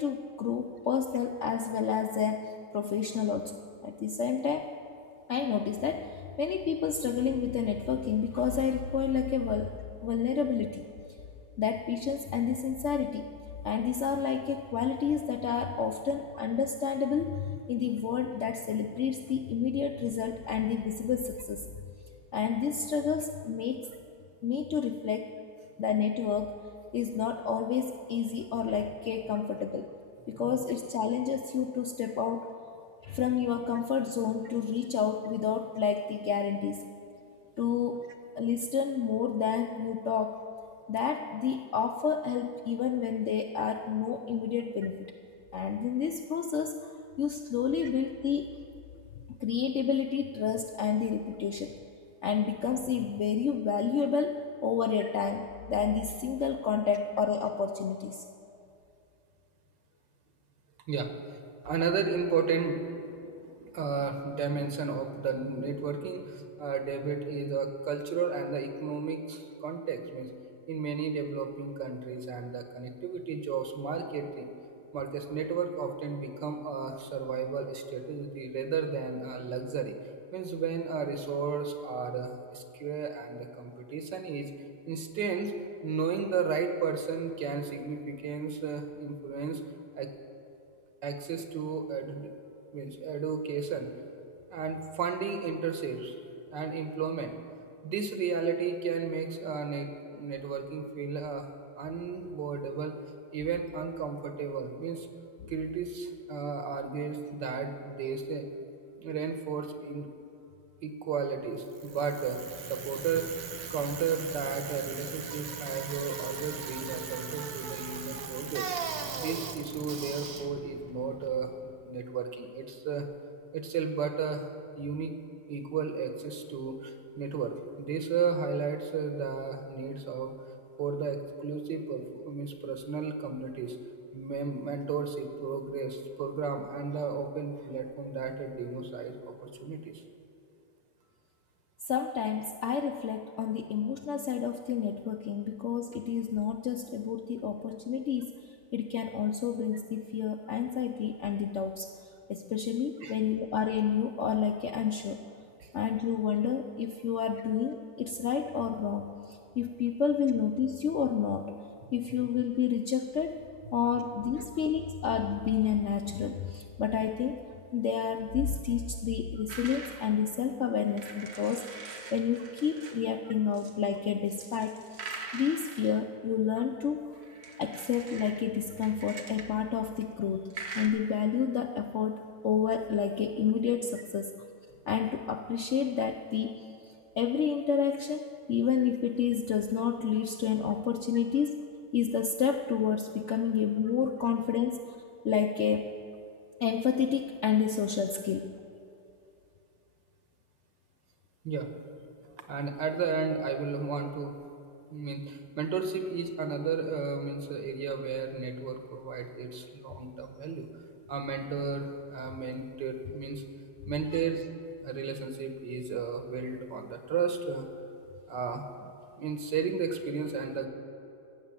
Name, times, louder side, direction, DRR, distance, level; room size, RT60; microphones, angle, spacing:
voice 1, 0.0-3.5 3.8-4.7 5.3-9.7 10.0-10.8 11.6-13.3 13.6-21.6 22.3-23.8 24.4-25.3 25.8-26.5 26.9-29.9 30.3-32.5 33.0-36.9 37.6-38.0 38.4-40.4 40.9-45.1 45.5-46.8 47.2-48.5 49.4-51.7 52.2-58.2 141.9-148.3 148.7-151.9 152.3-155.3 155.7-161.5 161.9-163.4 163.7-167.3 167.7-171.8 172.1-177.0 177.6-184.4 184.9-186.6 187.2-191.6 191.9-194.8 195.2-195.9 196.6-198.5 214.1-214.2, left 8 dB, 75° left, 6 dB, 0.6 m, -30 dB
voice 2, 61.6-70.3 70.7-74.5 74.9-80.0 80.3-84.5 84.9-85.5 85.8-89.6 90.0-90.1 91.0-92.3 92.7-93.9 94.5-96.1 96.5-97.3 97.8-103.0 103.3-105.1 105.5-108.5 109.0-110.1 110.8-112.4 112.7-113.3 113.7-123.1 123.5-124.5 124.8-125.1 125.5-130.3 130.8-133.8 134.1-140.0 153.0-153.2 155.6-155.7 163.7-163.8 164.4-164.5 176.6-176.7 201.4-201.7 202.3-204.3 204.9-210.7 211.1-213.4 213.9-214.5 214.8-217.7 218.3-218.9 219.2-220.7, right 5 dB, 90° right, 7 dB, 1.7 m, -33 dB
Bicycle, 111.6-121.7, right 6 dB, 65° right, 1.3 m, -39 dB
sound 1, 169.5-170.1 170.9-173.0 173.5-174.0 174.3-176.0 177.1-179.5 180.5-180.9, right 4 dB, 45° right, 1.0 m, -43 dB
15.5 x 8.2 x 7.3 m, 2.7 s
omnidirectional pair, 1.8 m